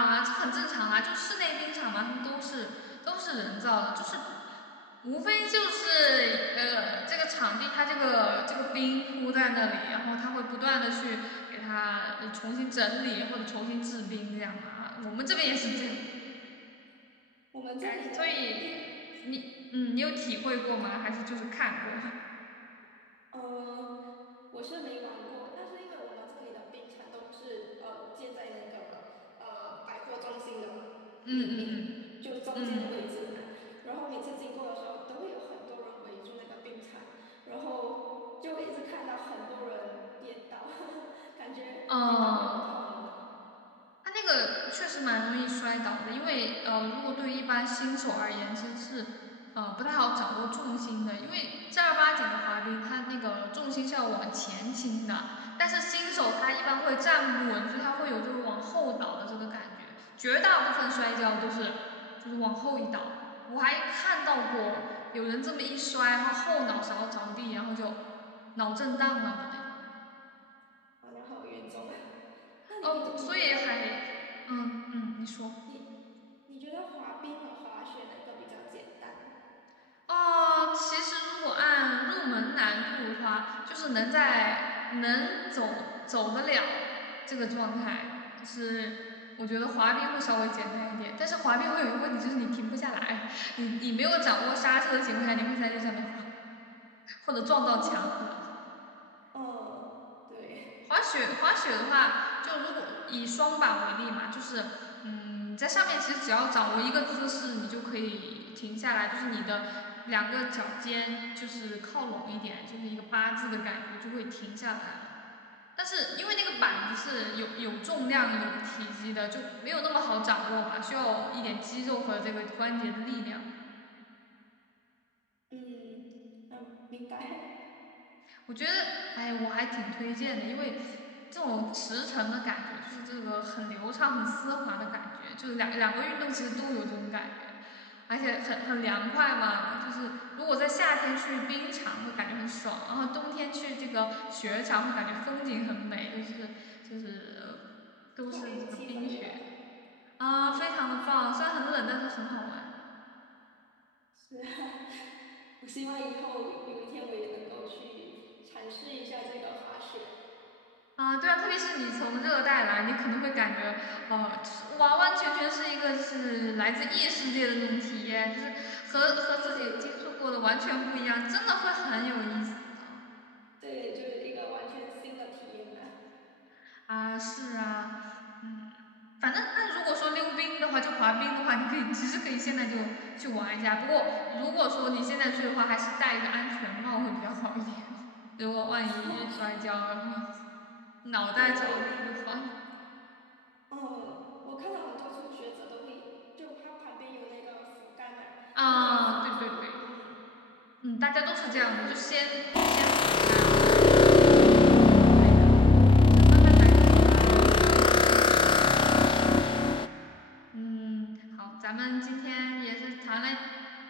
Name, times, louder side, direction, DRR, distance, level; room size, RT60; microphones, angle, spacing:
voice 1, 0.0-4.2 4.5-4.7 5.0-16.0 17.8-18.6 19.2-19.4 19.7-22.1 31.2-31.9 32.6-32.9 41.9-42.6 44.0-49.1 49.5-59.9 60.2-61.8 62.2-63.1 63.5-64.8 65.1-67.9 68.5-69.7 72.8-74.0 74.5-75.5 80.1-84.6 84.9-86.8 87.3-88.1 88.4-88.9 89.4-96.2 97.1-98.3 100.9-102.2 102.4-104.7 105.0-115.1 115.8-123.5 128.3-131.0 131.3-137.3 137.6-147.6 148.2-149.3 150.2-152.7 161.0-173.0 176.6-177.9 178.4-178.6 179.2-188.0 188.4-190.2 191.0-192.5 198.5-199.8 200.8-204.0 204.6-205.6 206.0-207.5 210.5-213.4, left 3 dB, 55° left, 3 dB, 1.8 m, -31 dB
voice 2, 15.6-16.1 17.5-18.3 18.6-18.9 20.1-20.2 23.3-24.1 24.5-30.9 31.3-31.8 32.2-38.0 38.4-43.3 56.1-56.4 71.0-72.1 72.3-73.8 75.7-75.8 76.5-79.3 97.8-98.1 99.3-99.8 100.3-100.7 116.5-116.8 125.5-126.1 126.5-127.5 148.3-149.4 150.4-150.8 154.2-155.1 155.6-160.1 169.4-170.0 173.6-176.0 188.9-189.5 191.4-192.1 193.7-194.2 194.5-196.0 196.4-200.2 201.4-202.0 202.6-202.9 211.5-211.6, right 1 dB, 45° right, -2 dB, 3.7 m, -42 dB
sound 1, 202.5-209.8, left 3 dB, 30° left, 0.4 m, -19 dB
22.0 x 16.0 x 9.5 m, 2.9 s
head